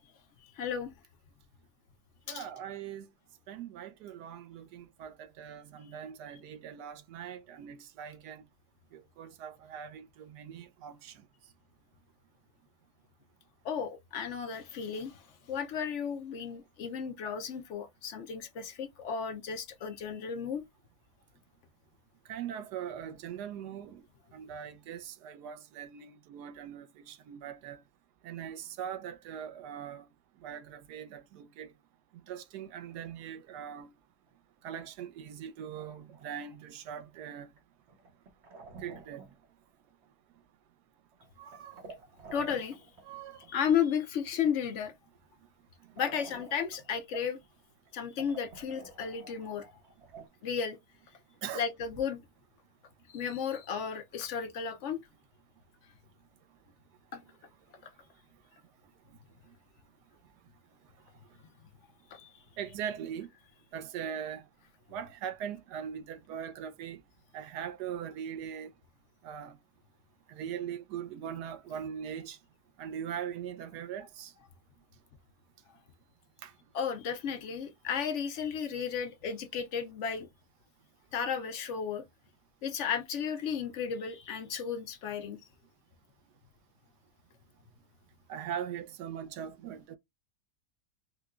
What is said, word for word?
Hello. Yeah, I spent way too long looking for that. Uh, sometimes I did uh, last night, and it's like an you course of having too many options. Oh, I know that feeling. What were you been even browsing for? Something specific or just a general mood? Kind of a, a general move, and I guess I was learning toward and fiction, but uh, then I saw that uh, uh, biography that looked interesting, and then a uh, collection easy to brain to short uh, cricket. Totally. I'm a big fiction reader, but I sometimes I crave something that feels a little more real, like a good memoir or historical account. Exactly. That's uh, what happened and with that biography. I have to read a uh, really good one uh, one age. And do you have any the favorites? Oh, definitely. I recently reread Educated by Tara Westover. It's absolutely incredible and so inspiring. I have heard so much of, but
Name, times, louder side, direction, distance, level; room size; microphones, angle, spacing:
voice 1, 0.6-0.9 2.3-2.4 13.6-20.6 42.3-42.8 43.5-44.9 46.0-47.4 47.9-49.7 50.4-50.8 51.5-52.2 53.1-55.0 57.1-57.2 62.1-62.3 76.7-80.3 81.1-82.0 82.6-85.4, left 7 dB, 65° left, 0.7 m, -34 dB
voice 2, 2.3-3.1 3.5-8.4 8.9-11.2 22.3-24.0 24.3-27.8 28.2-30.1 30.4-31.7 32.1-33.9 34.6-37.5 38.8-39.2 41.4-41.8 43.1-43.5 51.4-51.6 62.6-63.3 63.7-64.5 64.9-67.0 67.3-68.7 69.2-69.6 70.3-72.4 72.8-74.3 76.4-76.5 88.3-90.0, right 9 dB, 80° right, 1.2 m, -41 dB
sound 1, 32.7-33.2 33.5-33.8 34.3-34.4 34.6-34.7 35.7-36.6 37.6-39.6 39.9-40.4 41.1-43.1 43.4-43.8 46.0-47.4 47.9-48.0 48.2-50.3, right 4 dB, 50° right, 1.1 m, -50 dB
4.7 x 2.2 x 2.4 m
omnidirectional pair, 1.7 m